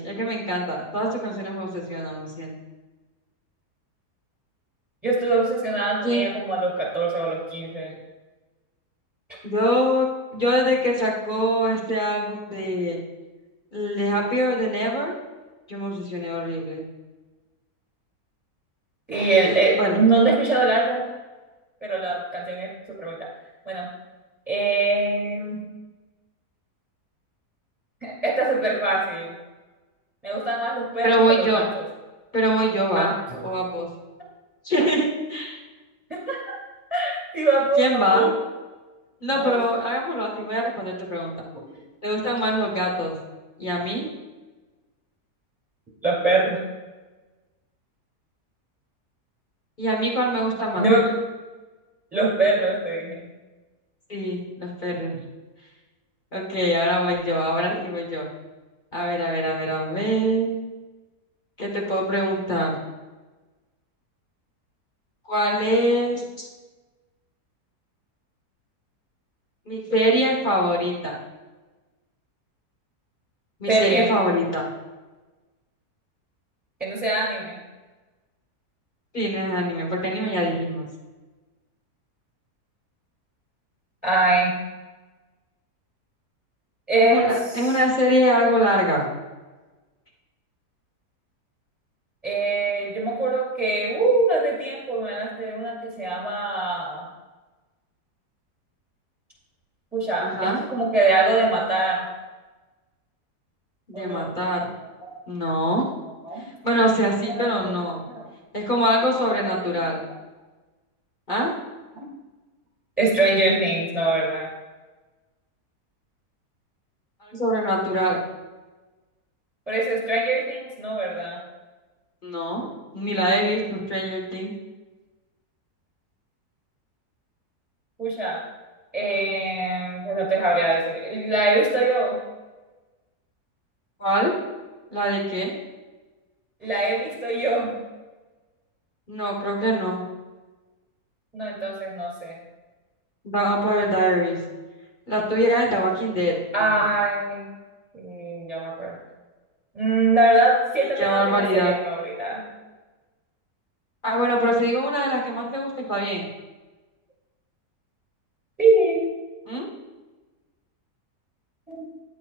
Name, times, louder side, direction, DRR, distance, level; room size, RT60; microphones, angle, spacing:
voice 1, 0.0-2.5 6.0-6.3 9.4-13.0 13.7-15.1 15.7-16.9 19.5-20.0 31.0-31.6 32.3-33.1 33.4-33.9 34.6-35.6 37.8-38.4 39.2-41.3 42.0-43.2 43.6-44.1 49.8-50.9 54.1-55.3 56.3-58.3 58.9-60.6 61.6-62.8 65.3-66.5 69.7-71.2 73.6-74.7 79.1-80.9 87.0-89.0 100.2-100.6 103.9-104.7 105.3-105.9 106.4-108.0 108.5-110.1 111.3-111.5 117.2-118.2 122.2-122.7 122.9-124.5 134.0-134.4 134.9-135.5 139.1-140.0 143.2-144.4 145.1-146.9 151.0-151.7 154.0-156.3 159.4-159.7, equal, 35° left, -2 dB, 1.4 m, -23 dB
voice 2, 5.0-8.0 19.1-21.0 21.8-22.7 23.0-23.3 23.7-23.9 24.5-25.6 28.0-29.3 30.2-31.8 32.9-33.5 36.1-36.4 36.9-38.4 39.3-39.6 41.5-41.6 46.0-46.6 50.8-51.1 52.1-53.3 73.7-74.1 76.8-77.6 84.0-84.6 86.9-87.3 92.2-97.1 99.9-102.1 103.9-104.3 106.2-106.4 106.7-106.8 107.2-107.8 108.1-108.2 109.4-109.5 112.0-112.1 113.0-114.5 119.7-121.4 128.0-128.4 128.9-132.2 136.6-137.8 141.3-142.3 146.5-147.5 147.9-149.0 149.7-152.5 158.6-159.0 161.7-161.9, right 2 dB, 5° right, -6 dB, 2.4 m, -23 dB
9.8 x 8.5 x 2.3 m, 1.2 s
omnidirectional pair, 1.7 m